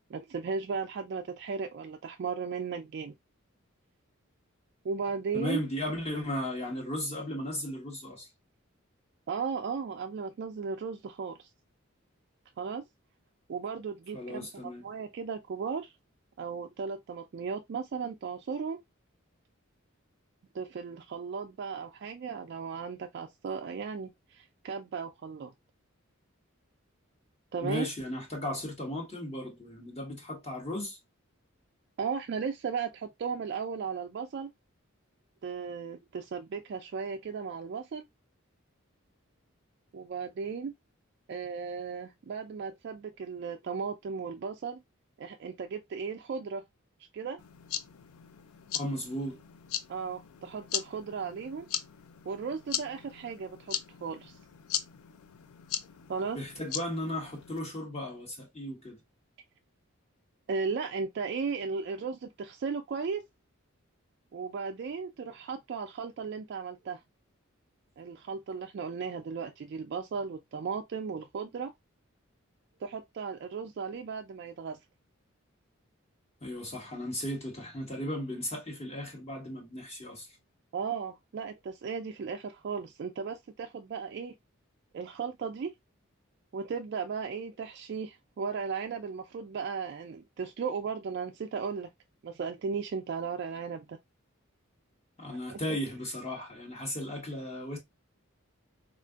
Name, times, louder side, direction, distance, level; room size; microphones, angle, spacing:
voice 1, 0.1-3.1 4.8-5.6 9.3-11.5 12.6-12.8 13.5-14.5 14.8-15.9 16.4-18.8 20.5-25.5 27.5-27.9 32.0-34.5 35.4-38.0 39.9-40.7 41.3-44.8 45.2-46.6 47.1-47.4 49.9-51.7 52.3-54.4 56.1-56.4 60.5-63.2 64.3-67.0 68.0-71.7 72.8-74.8 80.7-84.3 84.9-85.7 86.5-91.9 92.2-94.0 95.5-95.6, right 5 dB, 55° right, 0.3 m, -36 dB
voice 2, 5.3-8.3 14.1-14.8 27.6-31.0 48.7-49.4 56.3-59.0 76.4-80.3 95.2-97.8, left 1 dB, 30° left, 1.2 m, -36 dB
sound 1, 47.4-57.6, left 10 dB, 85° left, 0.4 m, -39 dB
3.6 x 2.5 x 2.2 m
head